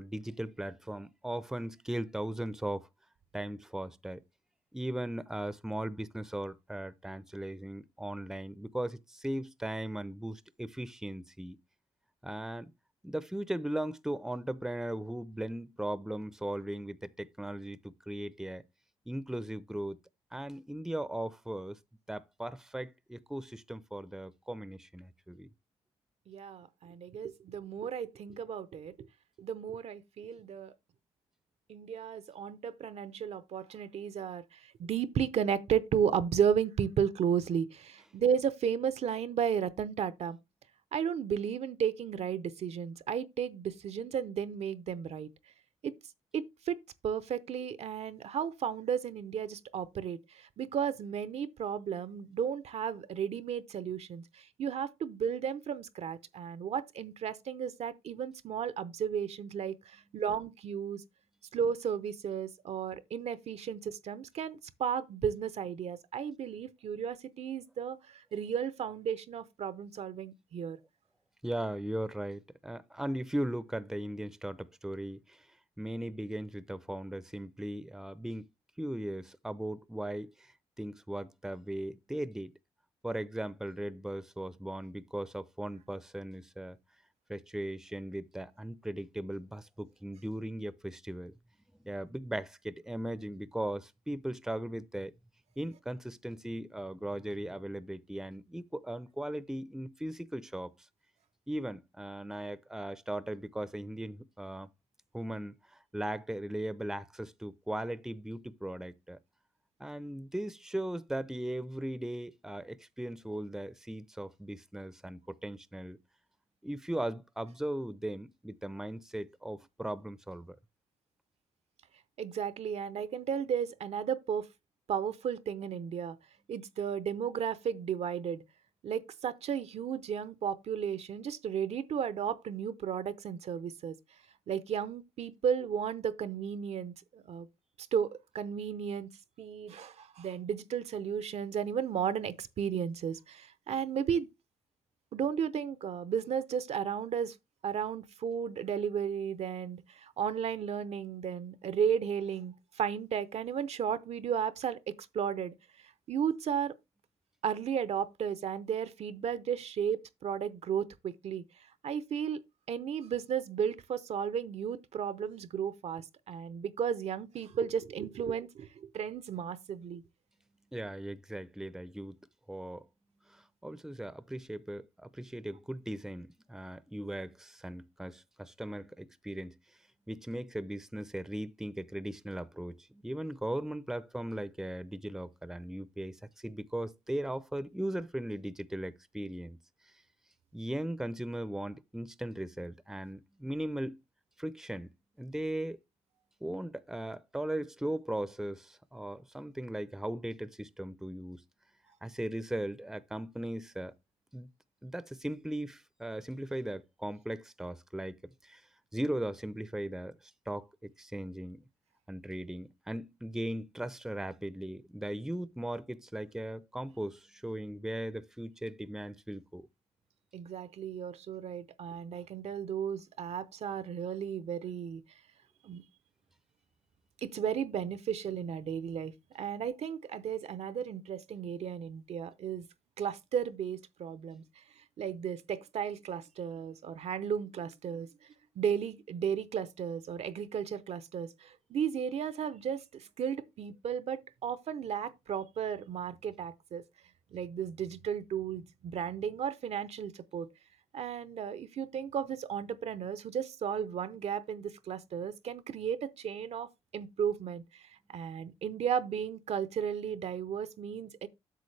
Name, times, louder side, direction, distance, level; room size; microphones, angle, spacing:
voice 1, 0.0-2.9 3.3-4.2 4.7-11.6 12.2-12.7 13.0-17.8 18.1-18.6 19.1-20.0 20.3-21.8 22.1-25.5 71.4-75.4 75.8-78.5 78.8-80.5 80.8-82.5 83.0-86.8 87.3-91.3 91.8-95.1 95.6-100.7 101.5-104.7 105.1-105.6 105.9-109.2 109.8-116.0 116.6-120.6 170.7-172.2 172.5-172.8 173.3-179.5 180.1-189.6 190.5-194.0 194.4-194.9 195.2-195.8 196.4-201.4 202.0-203.9 204.3-204.5 204.8-208.2 208.4-208.6 208.9-210.2 210.5-211.6 212.1-219.6, right 1 dB, 5° right, 0.6 m, -38 dB
voice 2, 26.3-29.1 29.4-30.7 31.7-40.4 40.9-45.3 45.8-45.9 46.3-46.8 47.0-61.0 61.5-70.8 122.2-124.4 124.9-126.2 126.5-128.4 128.8-134.0 134.5-137.5 137.9-139.1 139.4-144.3 145.1-147.3 147.6-154.8 155.1-155.5 156.1-156.7 157.4-161.4 161.8-162.4 162.7-170.0 220.3-225.0 225.6-225.8 227.2-232.7 233.0-234.4 235.0-238.1 238.6-246.8 247.3-250.5 250.9-256.7 256.9-261.3, right 8 dB, 65° right, 0.7 m, -34 dB
8.4 x 6.2 x 3.3 m
cardioid pair, 75°, 12 cm